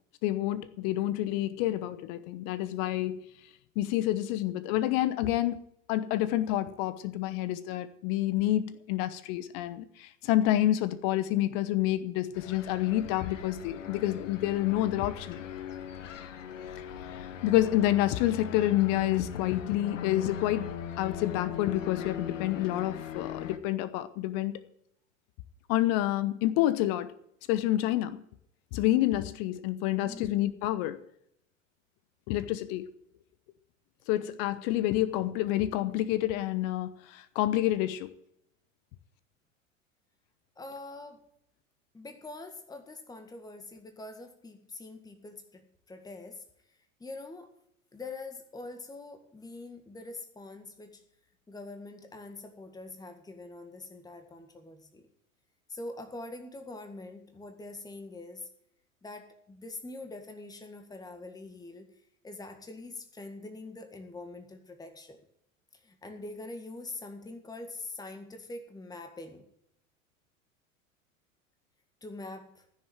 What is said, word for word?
So they won't, they don't really care about it. I think that is why we see such decisions. But but again, again, a, a different thought pops into my head is that we need industries, and sometimes for the policymakers who make these decisions are really tough because they because there is no other option, because in the industrial sector in India is quietly is quite, I would say, backward, because we have to depend a lot of uh, depend about depend on um imports a lot, especially from China. So we need industries, and for industries we need power, electricity. So it's actually very compli- very complicated and uh, complicated issue. Uh, because of this controversy, because of peop seeing people's pr protest, you know, there has also been the response which government and supporters have given on this entire controversy. So, according to government, what they're saying is that this new definition of Aravali Heel is actually strengthening the environmental protection, and they're gonna use something called scientific mapping to map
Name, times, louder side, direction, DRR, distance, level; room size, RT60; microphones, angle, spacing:
voice 1, 0.2-3.2 3.8-5.6 5.9-15.4 16.8-16.9 17.1-20.7 21.0-24.6 25.7-27.1 27.5-28.2 28.7-31.0 32.3-32.9 34.1-38.1, left 14 dB, 45° left, 15 dB, 1.1 m, -28 dB
sound 1, 12.3-23.6, left 9 dB, 65° left, 1.4 m, -40 dB
voice 2, 30.0-30.5 40.6-41.2 41.9-46.4 47.0-47.5 47.9-51.0 51.5-55.1 55.7-58.5 59.0-61.9 62.2-65.3 65.7-69.4 72.0-72.6, left 2 dB, 10° left, 6 dB, 1.8 m, -44 dB
15.5 x 6.7 x 9.2 m, 0.74 s
figure-of-eight pair, 85°, 40 cm